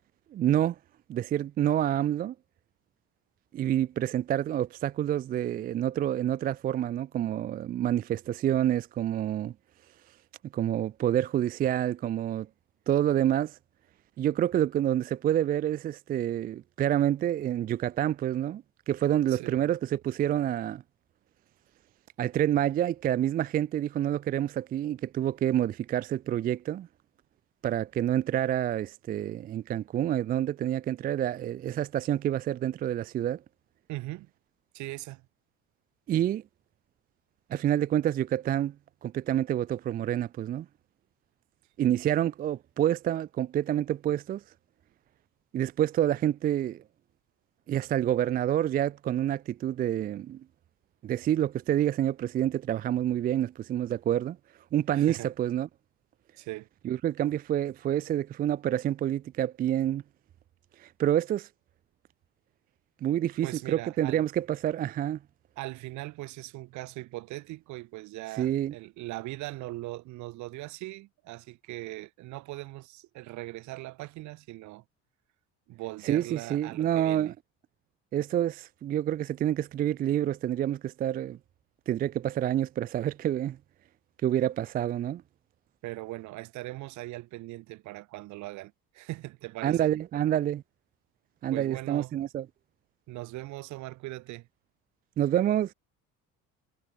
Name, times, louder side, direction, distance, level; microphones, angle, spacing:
voice 1, 0.3-0.8 1.1-2.3 3.5-9.5 10.5-12.5 12.9-13.6 14.2-20.8 22.2-26.9 27.6-33.4 36.1-36.4 37.5-38.7 39.0-40.7 41.8-44.4 45.5-46.8 47.7-50.4 51.0-54.4 54.7-55.7 56.8-60.0 60.8-61.5 63.0-65.2 68.4-68.7 76.0-77.3 78.1-81.4 81.9-83.6 84.2-85.2 89.6-90.6 91.4-92.5 95.2-95.7, right 11 dB, 30° right, 0.4 m, -28 dB
voice 2, 19.3-19.6 33.9-34.3 34.7-35.3 54.9-55.3 56.4-56.7 63.4-64.2 65.6-74.8 75.7-77.3 85.8-89.9 91.5-92.2 93.1-94.5, right 19 dB, 65° right, 2.3 m, -40 dB
cardioid pair, 150°, 31 cm